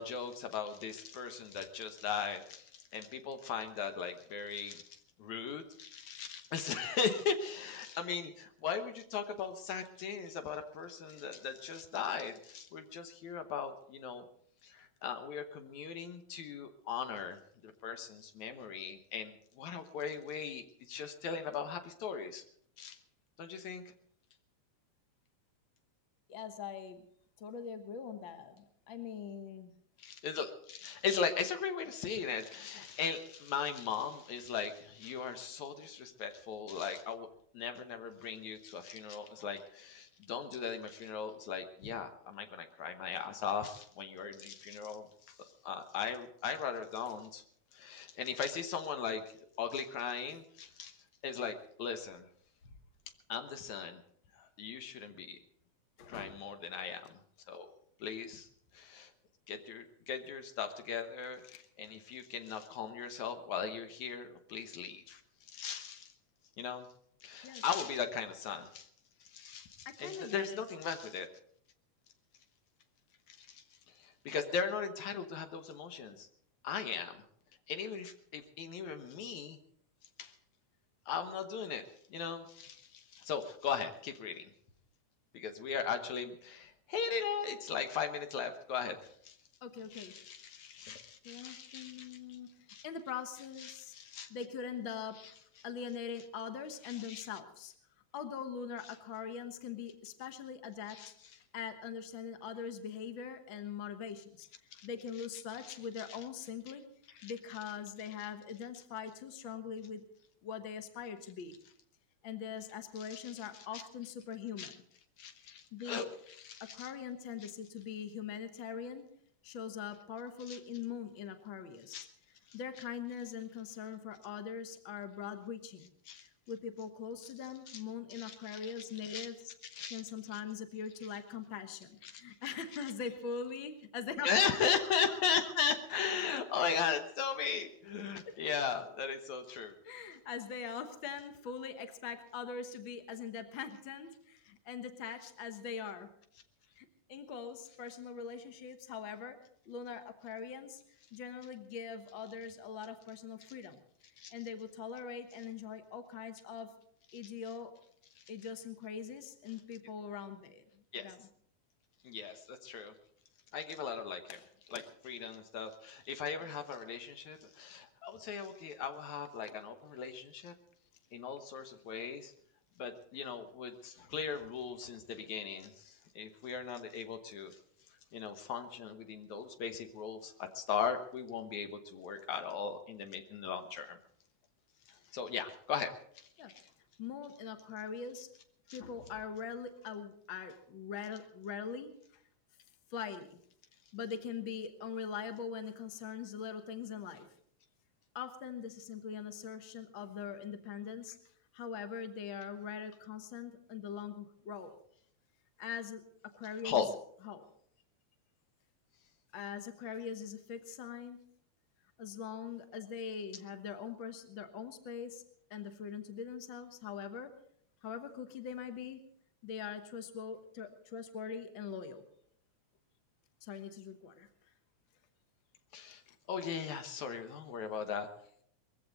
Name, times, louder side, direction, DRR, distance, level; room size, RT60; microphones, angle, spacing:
voice 1, 0.0-14.3 14.6-22.4 22.8-23.0 23.4-23.9 30.0-37.3 37.5-47.4 47.7-51.0 51.2-52.3 53.3-54.0 54.3-55.4 56.1-57.2 57.5-57.7 58.0-58.5 58.7-59.1 59.5-66.1 66.6-66.9 67.2-68.9 69.2-71.3 73.3-76.3 76.6-77.2 77.7-79.6 80.2-80.4 81.1-81.9 82.1-84.5 85.3-89.4 89.9-92.4 92.7-92.8 93.6-94.3 96.8-97.3 100.9-101.1 104.7-104.9 105.6-106.2 107.2-107.3 113.0-113.7 114.6-114.8 115.2-116.9 120.4-120.6 121.9-122.1 122.5-122.6 126.1-126.3 127.7-127.8 128.1-128.7 129.0-129.3 129.7-130.0 130.3-130.4 132.0-132.5 134.2-139.7 153.4-153.5 154.2-154.3 158.2-158.3 160.9-161.1 162.0-162.9 163.5-164.4 164.7-170.5 171.1-172.3 172.8-177.6 178.1-184.0 184.9-186.3 186.5-186.7 188.7-188.8 206.6-206.9 225.7-226.0 226.3-228.1, left 7 dB, 75° left, 8 dB, 2.4 m, -38 dB
voice 2, 26.3-27.0 27.4-29.8 39.4-39.5 41.8-42.0 56.0-56.4 61.5-61.6 67.4-67.6 69.8-70.6 89.6-90.1 91.2-92.5 92.8-93.9 94.3-95.2 95.6-97.7 98.1-104.5 104.8-106.8 107.2-110.1 110.4-111.5 112.2-114.7 115.7-116.1 116.6-119.1 119.4-122.1 122.5-125.9 126.2-129.5 129.9-134.3 138.3-138.4 139.8-146.1 146.8-149.4 149.7-150.8 151.1-153.8 154.3-156.7 157.1-157.7 158.3-161.3 164.3-164.4 164.7-164.9 169.5-169.6 174.0-174.2 174.8-174.9 186.4-186.5 187.0-188.3 188.7-192.2 192.9-193.4 193.9-197.3 198.1-201.2 201.5-204.7 205.6-206.9 207.2-207.4 209.3-211.2 212.0-215.2 215.5-217.3 217.8-219.0 219.4-222.0 223.4-224.3 226.1-226.2, left 7 dB, 50° left, 8 dB, 1.7 m, -42 dB
21.0 x 15.5 x 4.0 m, 0.64 s
omnidirectional pair, 3.4 m